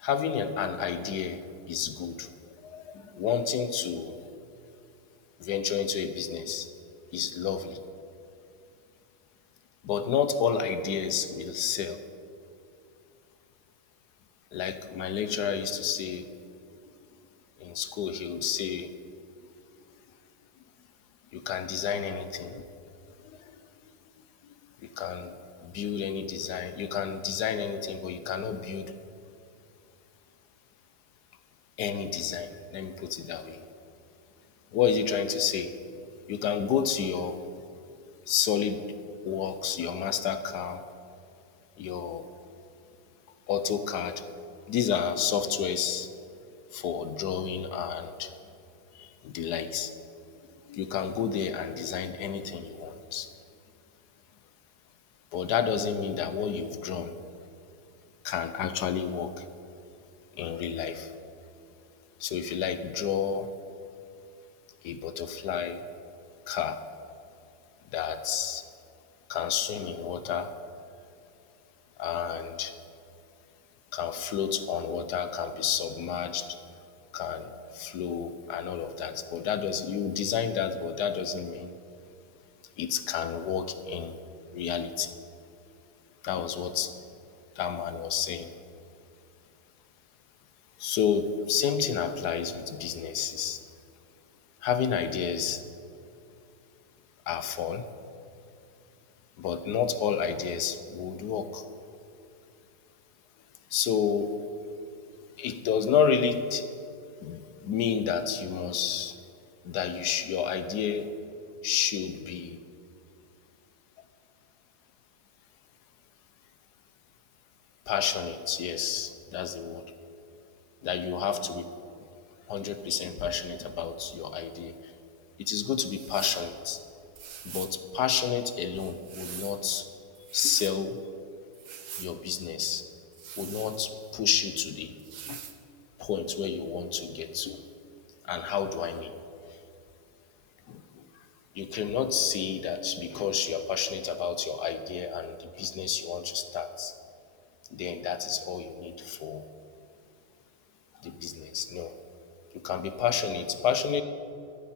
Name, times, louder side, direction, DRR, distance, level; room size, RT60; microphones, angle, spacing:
voice 1, 0.0-2.3 2.6-4.3 5.4-6.7 7.1-7.8 9.8-12.0 14.5-16.3 17.6-18.9 21.3-22.6 23.2-23.9 24.4-28.9 31.8-33.6 34.7-35.7 36.3-37.4 38.3-38.9 39.2-40.8 41.8-42.3 43.5-44.3 44.7-46.1 46.7-48.3 48.9-49.9 50.7-53.3 55.3-57.1 58.2-59.5 60.3-61.1 62.2-63.5 64.8-65.8 66.5-66.9 67.9-68.6 69.3-70.6 72.0-72.7 73.9-76.6 77.1-81.8 82.8-84.2 84.5-85.1 86.2-86.9 87.6-88.5 90.8-93.6 94.6-95.6 97.3-97.9 99.4-101.7 103.7-104.4 105.4-106.7 107.2-109.2 109.6-111.2 111.6-112.6 117.9-119.8 120.8-121.7 122.5-124.9 125.4-126.8 127.4-129.9 130.3-131.0 132.0-132.8 133.4-135.0 135.3-135.4 136.0-137.6 138.2-139.2 139.5-139.6 140.7-141.3 141.5-146.9 147.7-149.5 151.0-151.9 152.5-154.0, left 8 dB, 90° left, 11 dB, 1.3 m, -30 dB
sound 1, 125.9-126.5 127.1-127.8 128.7-129.6 130.1-130.8 131.5-132.1 133.1-134.2 135.0-135.6, right 9 dB, 60° right, 1.0 m, -43 dB
13.0 x 11.5 x 4.4 m, 2.5 s
omnidirectional pair, 1.7 m